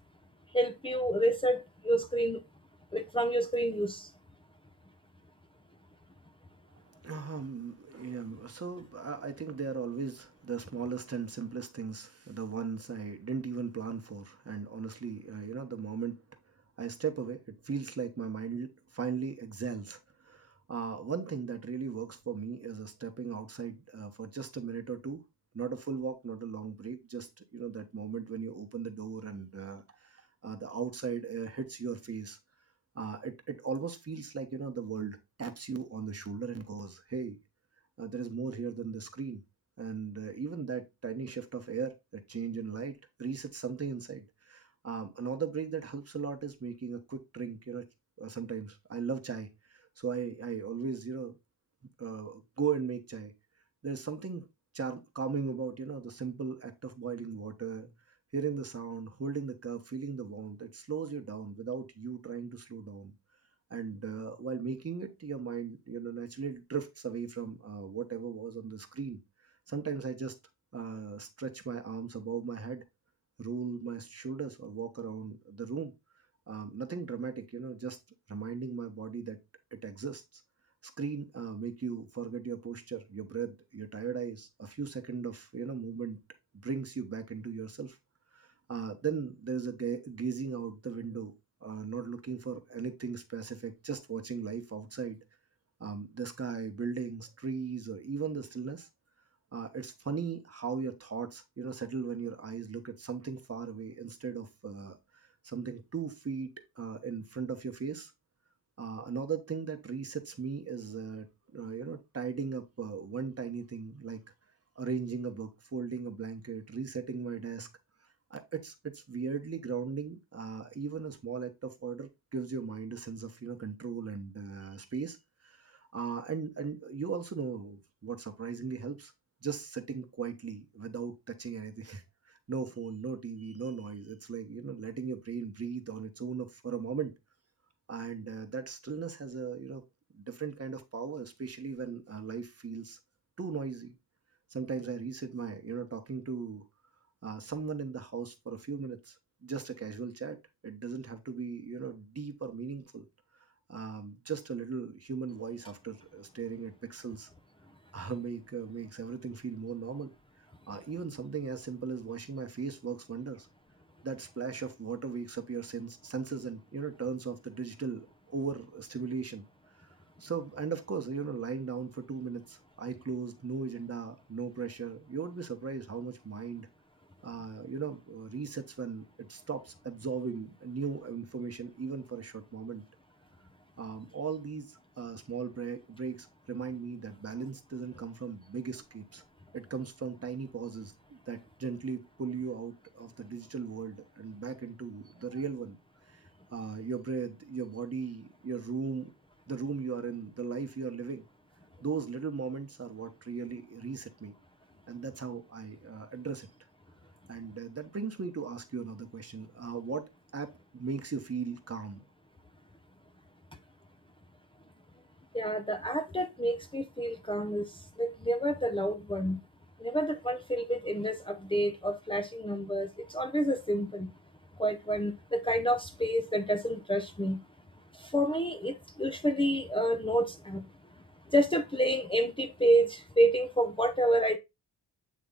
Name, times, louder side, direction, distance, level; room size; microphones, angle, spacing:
voice 1, 0.5-2.4 2.9-4.1 215.3-219.4 219.8-224.1 224.6-227.4 227.9-230.7 231.3-234.4, right 1 dB, 15° left, 0.6 m, -29 dB
voice 2, 7.0-16.2 16.8-25.2 25.5-32.4 32.9-37.4 38.0-39.4 39.8-47.8 48.2-51.4 52.0-53.3 53.8-54.4 54.7-57.9 58.3-63.1 63.7-69.2 69.7-70.3 70.7-72.8 73.4-75.9 76.5-78.0 78.3-79.4 79.7-80.2 80.8-86.2 86.5-88.0 88.3-91.3 91.6-95.2 95.8-98.9 99.5-105.0 105.4-108.1 108.8-114.2 114.8-117.7 118.3-125.2 125.4-129.1 129.4-137.1 137.9-139.8 140.1-143.0 143.4-143.9 144.5-146.6 147.2-149.2 149.4-150.4 150.6-153.0 153.7-157.3 157.9-160.1 160.7-163.5 164.0-169.4 169.8-169.9 170.2-176.7 177.2-182.8 183.8-189.2 189.5-195.8 196.1-199.1 199.5-201.3 201.8-204.3 204.9-206.5 207.3-212.0, right 6 dB, 35° right, 1.1 m, -38 dB
8.4 x 3.1 x 3.8 m
wide cardioid pair, 95°, 41 cm